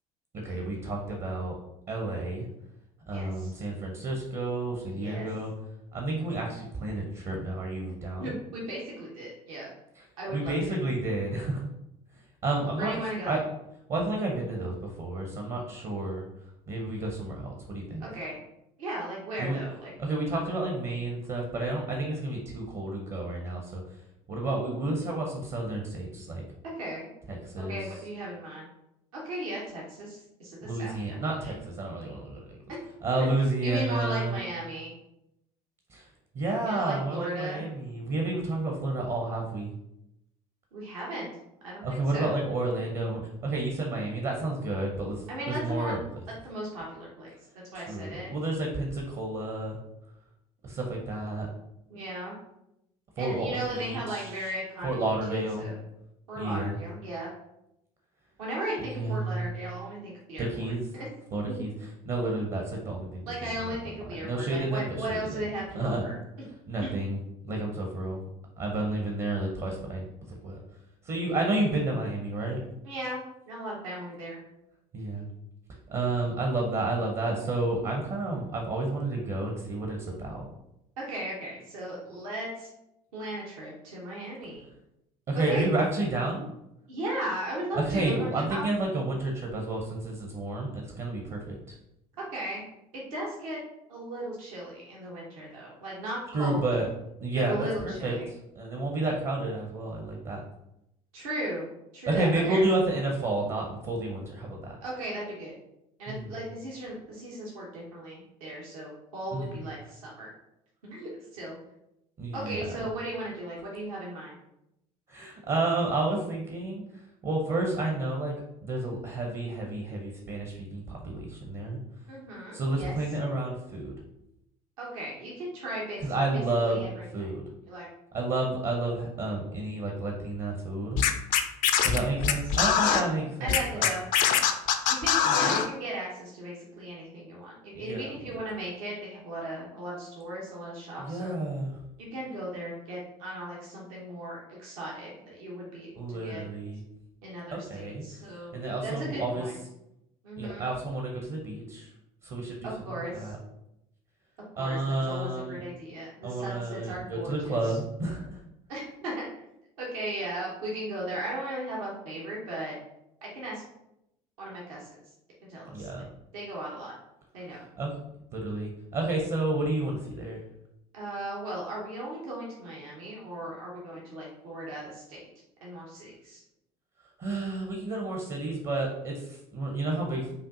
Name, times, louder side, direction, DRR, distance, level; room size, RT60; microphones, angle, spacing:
voice 1, 0.4-1.6 1.9-2.5 3.1-5.5 5.9-8.4 10.0-11.6 12.4-13.4 13.9-16.3 16.7-18.0 19.4-19.6 20.0-24.0 24.3-26.4 27.3-27.8 30.6-32.4 33.0-34.3 35.9-36.1 36.3-39.7 41.8-46.0 47.7-49.8 50.6-51.5 53.2-54.5 54.8-55.7 56.4-56.8 58.8-59.5 60.4-60.8 61.3-61.7 62.0-63.8 64.2-65.4 65.7-66.0 66.7-67.2 67.4-68.2 68.6-70.6 71.0-72.6 74.9-75.3 75.9-80.5 85.3-86.5 87.7-91.8 96.3-96.9 97.2-100.4 102.1-104.7 106.1-106.4 109.3-109.6 112.2-112.8 115.1-116.8 117.2-118.3 118.6-121.8 122.5-123.9 126.0-126.9 127.1-127.4 128.1-131.0 131.8-133.9 135.2-135.6 137.7-138.2 141.0-141.7 146.0-146.8 147.5-149.4 150.4-151.9 152.2-153.4 154.6-155.6 156.2-158.4 165.7-166.1 167.8-167.9 168.3-170.4 177.2-180.3, right 2 dB, 40° right, 1 dB, 0.8 m, -31 dB
voice 2, 3.1-3.5 4.9-5.3 8.2-9.7 10.2-10.7 12.8-13.4 18.0-18.4 18.8-19.9 26.8-27.1 27.6-28.7 29.2-31.6 32.7-32.8 33.2-33.3 33.6-34.9 36.6-37.6 40.7-41.4 41.6-42.4 45.3-45.9 46.3-47.3 47.7-48.3 51.9-52.4 53.2-55.0 55.3-55.8 56.3-57.3 58.4-60.5 60.9-61.1 61.5-61.6 63.3-66.2 72.8-74.4 81.0-82.7 83.1-84.6 85.5-85.7 86.9-88.7 92.3-92.6 92.9-93.6 93.9-96.7 97.4-98.3 101.1-101.7 101.9-102.6 104.8-105.6 106.0-110.3 110.8-111.6 112.3-114.3 122.1-123.0 124.8-127.3 127.7-127.9 132.2-132.4 132.8-133.0 133.4-134.1 134.9-141.3 142.1-146.4 147.2-148.6 148.8-149.6 150.2-150.7 152.6-153.3 154.5-157.8 158.7-159.3 159.8-162.7 163.2-163.6 164.4-164.9 165.4-166.0 166.3-166.9 167.3-167.6 170.9-175.3 175.6-176.4, right 1 dB, 70° right, -4 dB, 0.9 m, -37 dB
Scratching (performance technique), 131.0-133.0 133.5-135.7, left 8 dB, 45° left, 0.4 m, -23 dB
5.0 x 2.5 x 2.6 m, 0.84 s
figure-of-eight pair, 60°, 19 cm